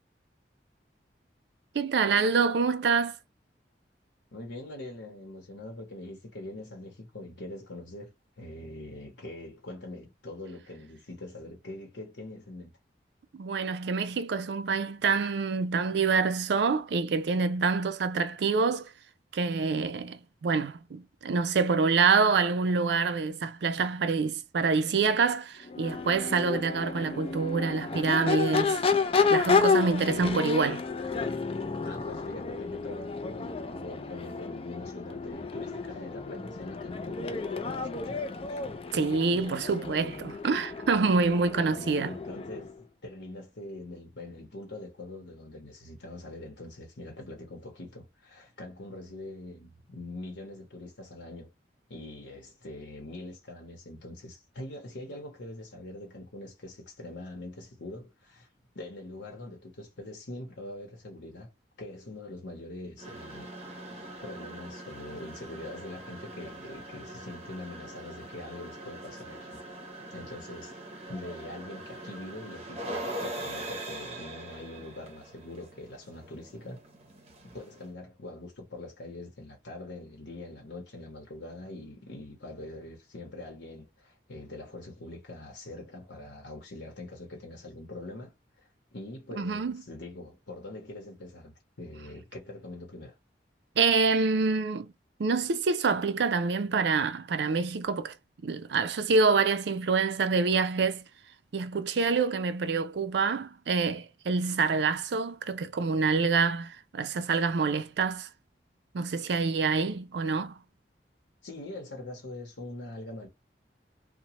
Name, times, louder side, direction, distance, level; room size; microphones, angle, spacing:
voice 1, 1.7-3.2 13.3-18.9 19.3-28.8 29.3-30.9 38.9-42.1 89.4-89.8 93.8-94.9 95.2-98.1 98.4-101.0 101.5-108.3 108.9-110.6, right 4 dB, 70° right, 0.4 m, -26 dB
voice 2, 4.3-12.8 31.8-38.6 42.0-42.7 43.0-51.5 51.9-58.5 58.7-61.5 61.8-63.5 64.2-69.6 70.1-70.8 71.1-76.8 77.5-93.1 111.4-113.3, left 2 dB, 85° left, 0.9 m, -43 dB
Crowd / Race car auto racing / Accelerating revving vroom, 25.6-42.7, left 4 dB, 30° left, 0.4 m, -31 dB
sound 1, 63.0-77.9, right 1 dB, 35° right, 0.7 m, -42 dB
2.9 x 2.2 x 2.8 m
head